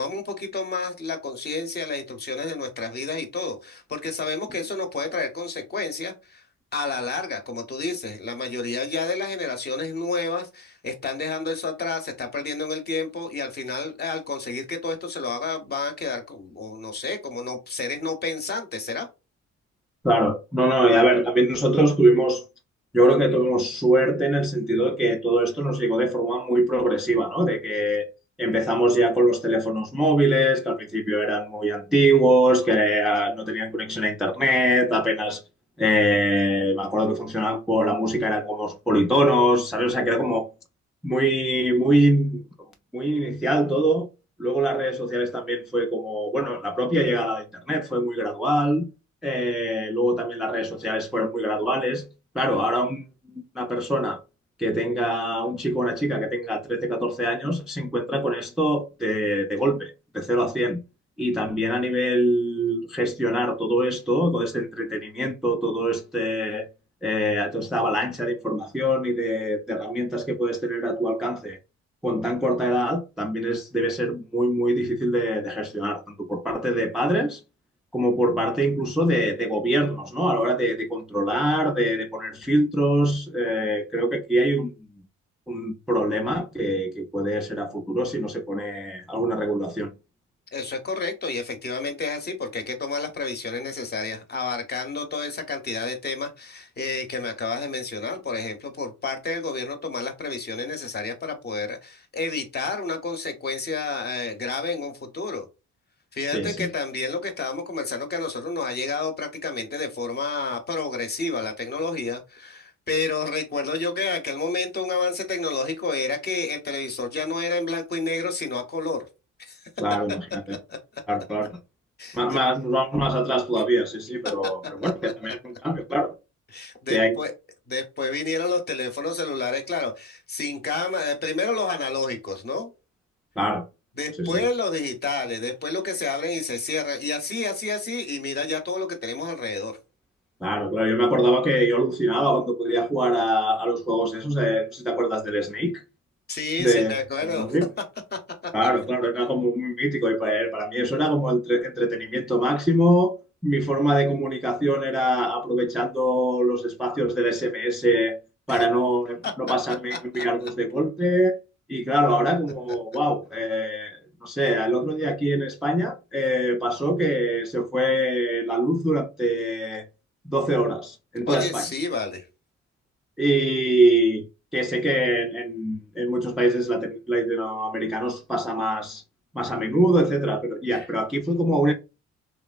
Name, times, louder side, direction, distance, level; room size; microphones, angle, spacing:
voice 1, 0.0-6.4 6.7-19.1 90.5-105.4 106.1-119.0 119.4-119.7 120.7-120.8 122.0-122.4 124.4-124.5 124.8-125.1 126.5-127.3 127.7-132.7 134.0-139.8 146.3-147.5 148.4-148.7 158.5-158.7 159.2-159.3 159.9-160.2 164.4-164.5 171.3-172.2 180.7-180.9, left 4 dB, 35° left, 0.7 m, -29 dB
voice 2, 20.0-22.4 22.9-28.1 28.4-35.4 35.8-40.5 41.0-42.4 42.9-44.1 44.4-48.9 49.2-52.1 52.3-54.2 54.6-60.8 61.2-66.7 67.0-71.6 72.0-77.4 77.9-84.7 85.5-89.9 106.3-106.7 119.8-120.6 121.1-121.6 122.1-126.1 126.9-127.2 133.4-133.6 134.2-134.4 140.4-145.8 146.6-147.7 148.5-153.1 153.4-158.2 158.5-161.4 161.7-169.8 170.2-171.7 173.2-174.3 174.5-179.0 179.3-181.7, right 1 dB, ahead, 0.3 m, -23 dB
2.9 x 2.3 x 2.4 m
cardioid pair, 90°, 30 cm